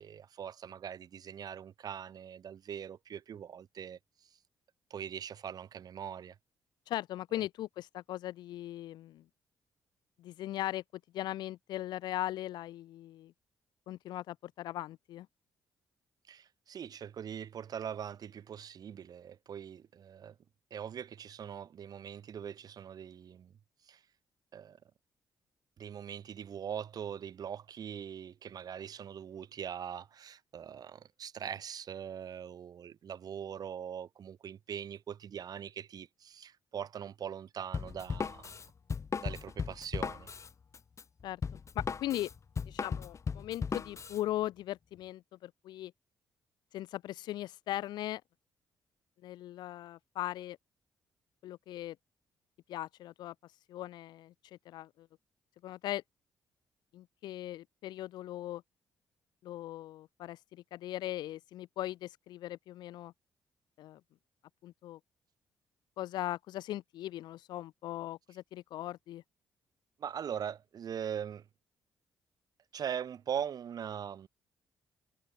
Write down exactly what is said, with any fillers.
e a forza magari di disegnare un cane dal vero più e più volte, poi riesci a farlo anche a memoria. Certo, ma quindi tu questa cosa di, mhmm, disegnare quotidianamente il reale l'hai continuata a portare avanti? Sì, cerco di portarla avanti il più possibile, poi, ehm, è ovvio che ci sono dei momenti dove ci sono dei ehm, dei momenti di vuoto, dei blocchi che magari sono dovuti a, uhm, stress eh, o lavoro, comunque impegni quotidiani che ti portano un po' lontano da dalle proprie passioni. Certo. Ma quindi, diciamo, momento di puro divertimento per cui senza pressioni esterne nel fare quello che ti piace, la tua passione, eccetera, uhm, secondo te in che periodo lo lo faresti ricadere e se mi puoi descrivere più o meno, ehm, appunto cosa cosa sentivi, non lo so, un po' cosa ti ricordi? Ma allora, ehm, c'è un po' una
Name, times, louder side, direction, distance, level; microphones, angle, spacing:
voice 1, 0.0-4.3 4.9-6.3 16.3-20.4 20.7-23.5 23.8-24.0 24.5-24.8 25.8-38.5 39.2-40.3 70.0-71.4 72.7-74.3, right 8 dB, 60° right, 6.1 m, -41 dB
voice 2, 6.9-9.2 10.2-10.8 11.1-13.3 13.9-15.3 41.2-42.3 42.7-45.9 46.7-48.2 49.2-50.6 51.4-52.0 52.7-53.3 53.7-55.1 55.6-56.0 56.9-58.6 59.4-63.1 63.8-64.0 64.6-65.0 66.0-69.2, left 14 dB, 85° left, 6.0 m, -39 dB
Drum kit, 37.7-44.2, left 5 dB, 45° left, 2.0 m, -37 dB
supercardioid pair, 65°, 7 cm